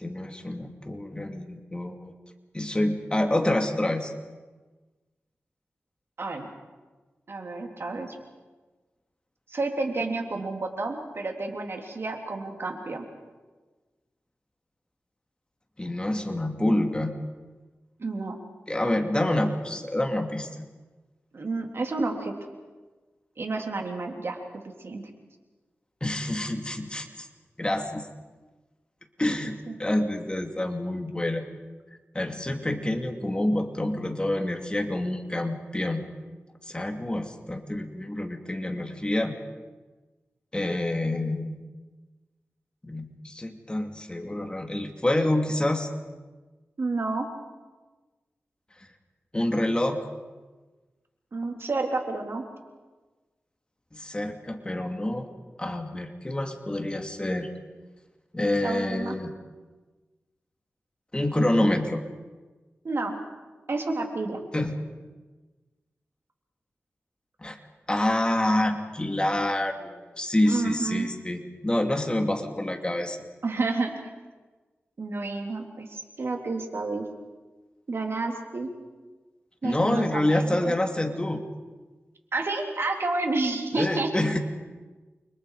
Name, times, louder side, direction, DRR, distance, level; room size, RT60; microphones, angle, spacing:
voice 1, 0.0-2.1 2.5-4.1 15.8-17.2 18.7-20.5 26.0-27.3 27.6-28.1 29.2-31.4 32.1-36.0 36.6-39.3 40.5-41.6 42.8-45.9 49.3-50.0 53.9-55.3 55.6-57.5 58.3-59.3 61.1-62.0 64.5-64.7 67.4-67.6 67.9-73.2 79.6-81.4 83.7-84.4, left 1 dB, 20° left, 4 dB, 2.7 m, -27 dB
voice 2, 6.2-6.5 7.3-8.2 9.5-13.0 18.0-18.4 21.3-22.3 23.4-24.4 24.8-25.0 29.3-29.4 29.7-29.8 46.8-47.3 51.3-52.4 58.6-59.2 62.8-63.2 63.7-64.4 70.5-71.1 73.4-73.9 75.0-77.1 77.9-78.7 79.6-80.7 82.3-84.1, right 3 dB, 60° right, 3 dB, 3.5 m, -30 dB
29.5 x 25.0 x 5.0 m, 1.3 s
wide cardioid pair, 70°, 5 cm